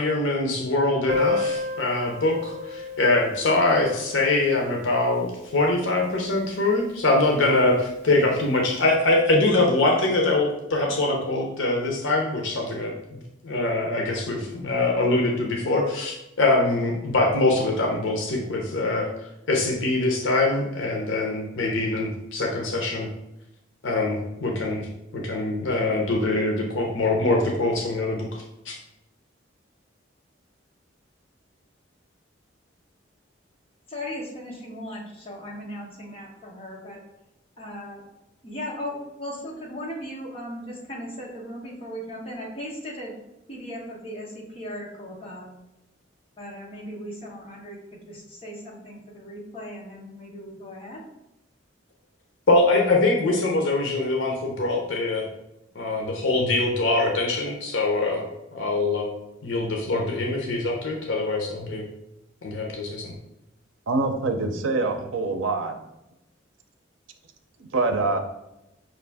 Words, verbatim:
Humans World Enough uh, book. Yeah, so I say I'm about forty-five percent through it, so I'm not gonna take up too much. I, I, I do have one thing that I will perhaps want to quote uh, this time, which is something that uh, I guess we've uh, alluded to before, um, but most of the time we'll stick with uh, S C P this time, and then maybe in the second session um, we can we can uh, do the, the quote, more more of the quotes from the other book. Sadi is finishing lunch, so I'm announcing that for her, but uh, yeah, oh, well, so could one of you um, just kind of set the room before we jump in? I pasted a P D F of the S C P article above, but uh, maybe Lisa or Andre could just say something for the replay, and then maybe we'll go ahead. Well, I, I think Wisdom was originally the one who brought the, uh, the whole deal to our attention, so uh, I'll uh, yield the floor to him if he's up to it, otherwise I'll be, I'll be happy to say something. I don't know if I could say a whole lot, but uh,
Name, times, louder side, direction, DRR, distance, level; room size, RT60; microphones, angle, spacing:
voice 1, 0.0-5.3 5.5-19.1 19.5-23.1 23.8-24.9 25.1-28.8 52.5-55.3 55.7-58.2 58.5-59.1 59.4-61.8 62.4-63.1, left 2 dB, 75° left, 1 dB, 0.7 m, -23 dB
Piano, 1.1-6.4 6.7-6.8 7.0-7.2 7.5-7.6 8.4-8.5, left 3 dB, 35° right, 0.7 m, -32 dB
voice 2, 33.9-37.0 37.6-38.0 38.4-43.1 43.5-45.5 46.4-51.0, equal, 30° left, -3 dB, 1.0 m, -37 dB
voice 3, 63.9-65.8 67.6-68.2, right 3 dB, 90° right, 6 dB, 0.5 m, -25 dB
5.7 x 2.5 x 3.4 m, 0.90 s
head